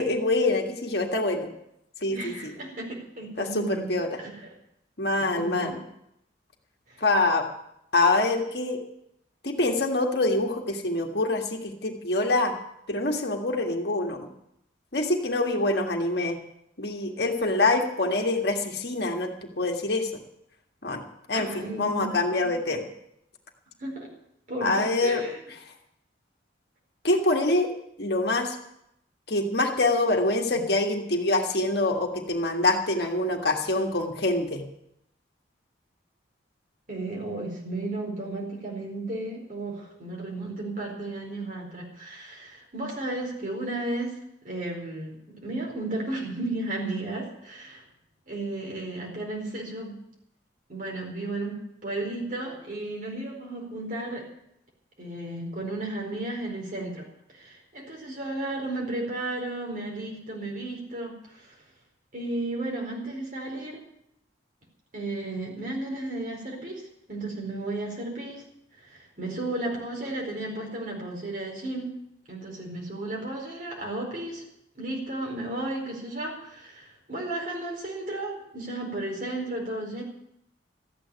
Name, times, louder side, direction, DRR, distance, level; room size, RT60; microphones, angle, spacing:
voice 1, 0.0-1.5 2.0-2.5 3.4-4.2 5.0-5.7 7.0-7.4 7.9-8.8 9.4-12.5 12.9-14.2 14.9-16.4 16.8-20.1 20.8-21.0 21.3-22.8 24.6-25.2 27.0-27.7 28.0-28.6 29.3-34.6, left 2 dB, 60° left, 2 dB, 1.8 m, -25 dB
voice 2, 2.1-3.9 4.2-4.5 5.2-5.8 6.9-7.0 21.3-22.1 22.4-22.5 23.8-24.1 24.5-25.4 36.9-44.1 44.4-47.8 48.3-50.0 50.7-54.2 55.0-61.6 62.1-63.8 64.9-68.4 68.8-71.9 72.3-74.4 74.7-80.0, right 2 dB, 45° right, 0 dB, 4.6 m, -34 dB
14.0 x 8.8 x 9.9 m, 0.79 s
head